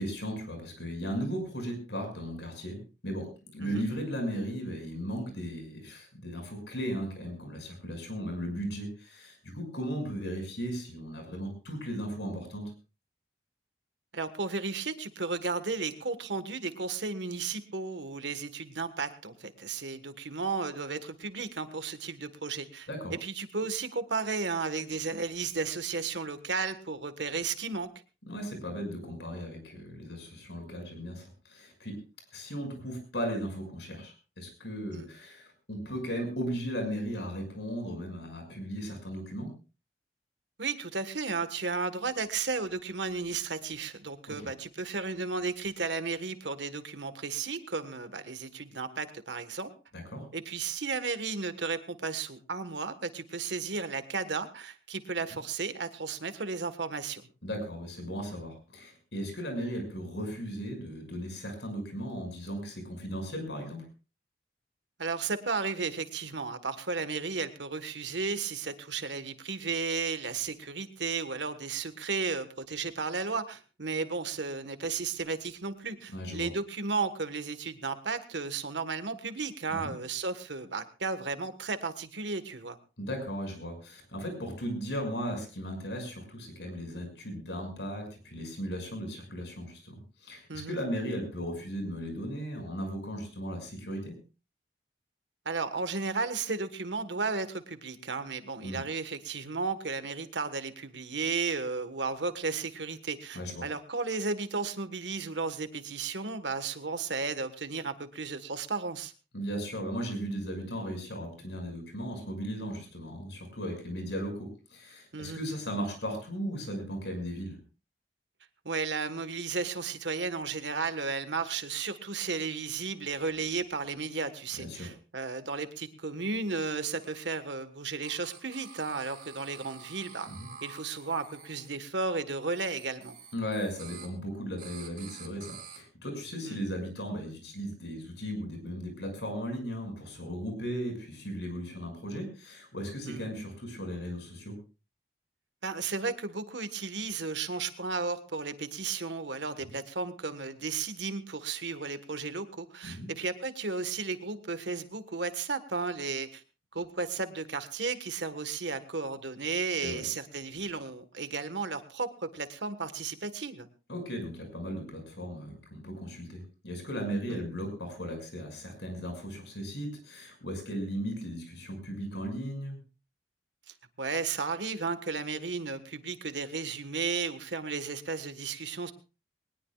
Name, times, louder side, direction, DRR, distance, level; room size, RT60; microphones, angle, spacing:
voice 1, 0.0-12.7 22.9-23.1 28.3-32.0 32.3-39.5 44.3-44.4 49.9-50.2 57.4-63.8 76.1-76.5 79.7-79.9 83.0-94.2 98.6-98.8 103.3-103.7 109.3-117.6 124.6-124.9 130.3-130.5 133.3-144.6 152.8-153.1 159.8-160.0 163.9-172.8, equal, 80° left, 5 dB, 6.3 m, -36 dB
voice 2, 14.1-27.9 34.9-35.1 40.6-49.7 50.3-57.2 65.0-82.8 90.5-90.8 95.4-109.1 115.1-115.4 118.6-130.3 130.6-133.2 136.5-136.6 143.1-143.3 145.6-156.4 156.7-163.7 167.3-167.4 174.0-178.9, right 4 dB, 90° right, 11 dB, 1.5 m, -34 dB
Typewriter vocoded by sounds of a construction area, 126.4-127.3 128.0-131.7 132.5-134.1 134.6-135.8, right 7 dB, 50° right, 3.1 m, -48 dB
21.0 x 19.5 x 2.4 m, 0.33 s
head